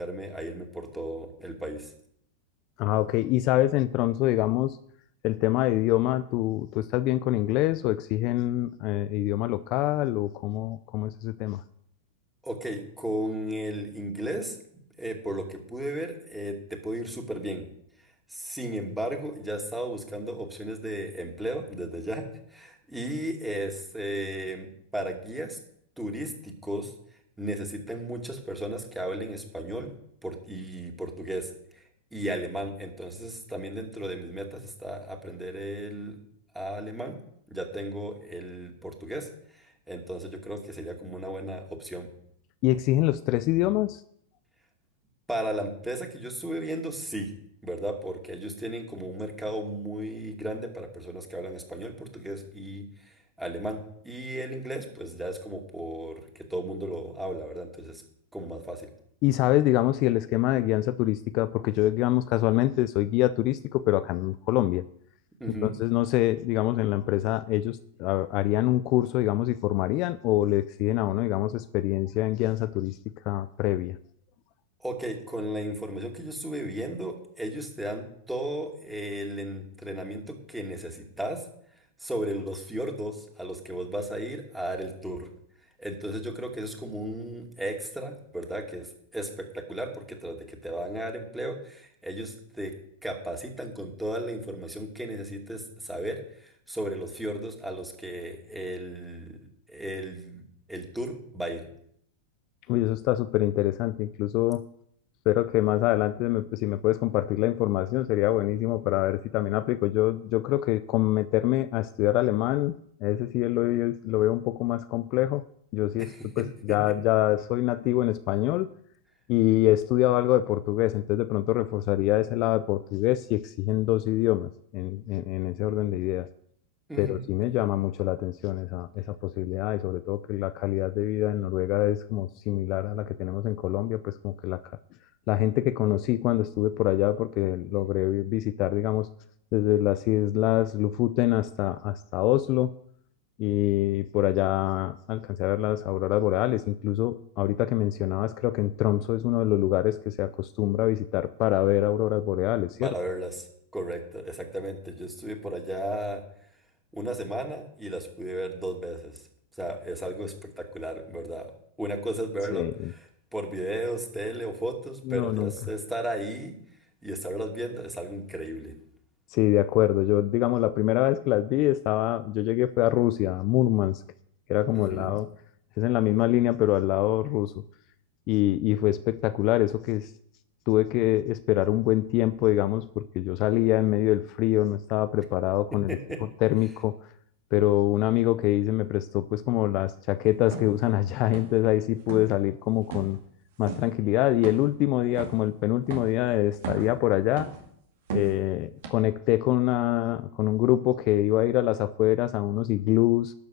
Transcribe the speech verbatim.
a irme por todo el país. Ah, ok. Y sabes, en Tronzo, digamos, el tema de idioma, ¿tú, tú estás bien con inglés o exigen eh, idioma local o cómo, cómo es ese tema? Ok, con el inglés, eh, por lo que pude ver, eh, te puede ir súper bien. Sin embargo, ya estaba buscando opciones de empleo desde ya. Y este, para guías turísticos necesitan muchas personas que hablen español por- y portugués y alemán. Entonces, también dentro de mis metas está aprender el alemán. Ya tengo el portugués. Entonces, yo creo que sería como una buena opción. ¿Y exigen los tres idiomas? Para la empresa que yo estuve viendo, sí, ¿verdad? Porque ellos tienen como un mercado muy grande para personas que hablan español, portugués y alemán. Y el inglés, pues ya es como porque todo el mundo lo habla, ¿verdad? Entonces es como más fácil. Y sabes, digamos, si el esquema de guianza turística, porque yo, digamos, casualmente soy guía turístico, pero acá en Colombia. Ujú. Entonces, no sé, digamos, en la empresa, ellos ha- harían un curso, digamos, y formarían o le exigen a uno, digamos, experiencia en guianza turística previa. Ok, con la información que yo estuve viendo, ellos te dan todo el entrenamiento que necesitas sobre los fiordos a los que vos vas a ir a dar el tour. Entonces yo creo que eso es como un extra, ¿verdad? Que es espectacular porque tras de que te van a dar empleo, ellos te capacitan con toda la información que necesites saber sobre los fiordos a los que el, el, el tour va a ir. Uy, eso está súper interesante. Incluso espero que más adelante, me- pues, si me puedes compartir la información, sería buenísimo para ver si también aplico. Yo, yo creo que con meterme a estudiar alemán, ese sí lo, veo- lo veo un poco más complejo. Yo sí, estu- pues ya, ya soy nativo en español y he estudiado algo de portugués, entonces de pronto reforzaría ese lado de portugués si exigen dos idiomas en, en, en ese orden de ideas. Pero sí me llama mucho la atención esa, esa posibilidad y sobre todo que la calidad de vida en Noruega es como similar a la que tenemos en Colombia, pues como que la, ca- la gente que conocí cuando estuve por allá, porque logré vi- visitar, digamos, desde las islas Lofoten hasta, hasta Oslo y por allá alcancé a ver las auroras boreales. Incluso ahorita que mencionabas, creo que en Tromsø es uno de los lugares que se acostumbra a visitar para ver auroras boreales, Para ¿cierto? verlas, correcto, exactamente. Yo estuve por allá una semana y las pude ver dos veces. O sea, es algo espectacular, ¿verdad? Una cosa es verlo Sí, por videos, tele o fotos, no, pero ya es nunca. estar ahí y estarlas viendo es algo increíble. Sí, de acuerdo. Yo, digamos, la primera vez que las vi estaba, yo llegué fue a Rusia, a Murmansk, que era como el Ujú. lado, es en la misma línea, pero al lado ruso. Y, y fue espectacular, eso que es, tuve que esperar un buen tiempo, digamos, porque yo salía en medio del frío, no estaba preparado con el equipo térmico, pero un amigo que hice me prestó pues como las chaquetas que usan allá, y entonces ahí sí pude salir como con más tranquilidad. Y el último día, como el penúltimo día de estadía por allá, eh, conecté con, una, con un grupo que iba a ir a las afueras a unos iglús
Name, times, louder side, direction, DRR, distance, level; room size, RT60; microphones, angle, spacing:
voice 1, 0.0-1.9 12.4-17.7 18.3-25.6 26.0-26.9 27.4-29.9 30.2-31.8 32.1-36.2 36.5-37.2 37.5-42.1 45.3-47.3 47.6-58.0 58.3-58.9 65.4-65.8 74.8-81.5 82.0-85.3 85.8-92.7 93.0-99.4 99.7-101.7 116.0-116.8 126.9-127.2 152.8-153.5 153.7-156.2 156.9-159.2 159.6-161.5 161.8-162.7 163.3-166.6 167.0-168.7 174.7-175.1 185.9-186.2, right 1 dB, 5° right, 2 dB, 2.6 m, -35 dB
voice 2, 2.8-4.8 5.2-11.6 42.6-44.0 59.2-64.8 65.6-73.0 73.3-74.0 102.7-104.6 105.3-115.4 115.7-118.7 119.3-126.3 127.0-134.6 135.3-139.1 139.5-142.7 143.4-152.9 162.5-162.9 165.1-165.5 169.3-174.0 174.5-175.3 175.8-177.5 178.3-180.1 180.7-186.0 186.4-187.0 187.5-193.2 193.6-197.5 198.1-203.3, left 16 dB, 50° left, 13 dB, 0.4 m, -25 dB
sound 1, 190.5-190.7 191.3-191.7 192.0-192.3 192.9-193.2 193.7-193.9 194.4-194.8 195.2-195.5 195.9-196.2 196.5-197.0 197.4-197.7 198.1-198.4 198.8-198.9, right 6 dB, 65° right, 2.1 m, -35 dB
12.0 x 6.9 x 6.6 m, 0.70 s
hypercardioid pair, 105°, 0 cm